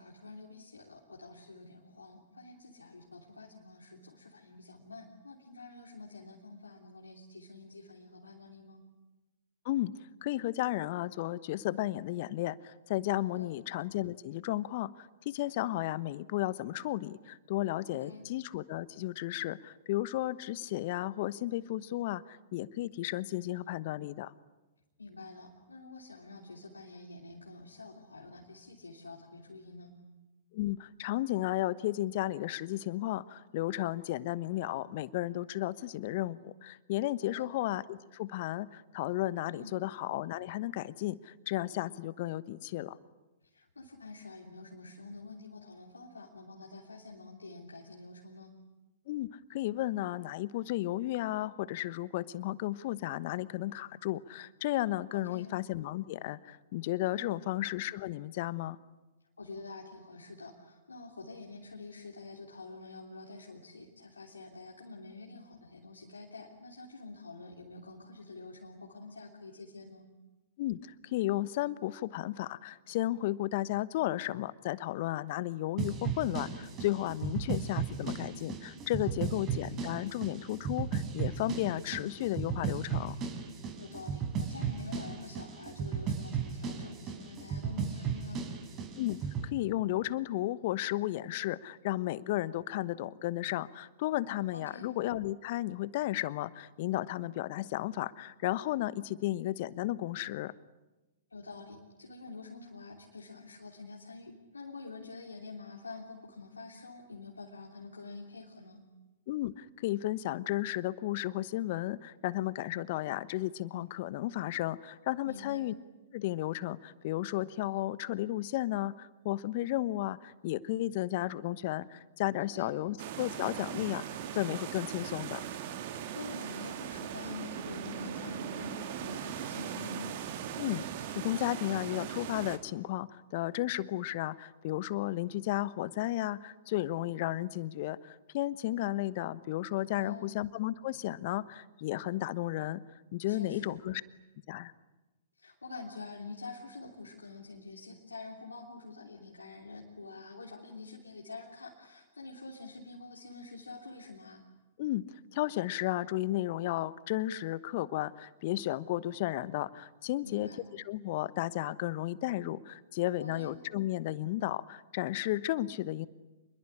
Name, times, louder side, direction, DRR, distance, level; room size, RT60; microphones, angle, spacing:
voice 1, 0.0-8.8 13.2-13.5 17.9-18.3 25.0-30.0 37.2-37.5 39.5-39.8 43.4-48.6 55.1-55.5 57.1-57.4 59.4-70.1 79.0-79.3 83.8-88.4 94.5-94.9 101.3-108.8 115.2-115.6 122.4-122.7 125.8-130.1 139.9-140.4 143.3-143.8 145.4-154.4 160.2-160.6 163.2-163.5, left 3 dB, 80° left, -2 dB, 3.2 m, -47 dB
voice 2, 10.2-24.3 30.5-43.0 49.1-58.8 70.6-83.2 88.9-89.2 89.4-100.5 109.3-115.7 116.1-124.0 124.3-125.5 130.6-130.8 131.1-142.8 143.1-144.0 144.5-144.7 154.8-155.0 155.3-160.5 160.8-166.1, left 15 dB, 50° left, 18 dB, 1.0 m, -33 dB
sound 1, 75.8-89.5, right 6 dB, 30° right, 4.5 m, -35 dB
sound 2, 123.0-132.6, right 9 dB, 50° right, 2.3 m, -39 dB
27.0 x 22.0 x 9.9 m, 1.1 s
figure-of-eight pair, 110°, 0 cm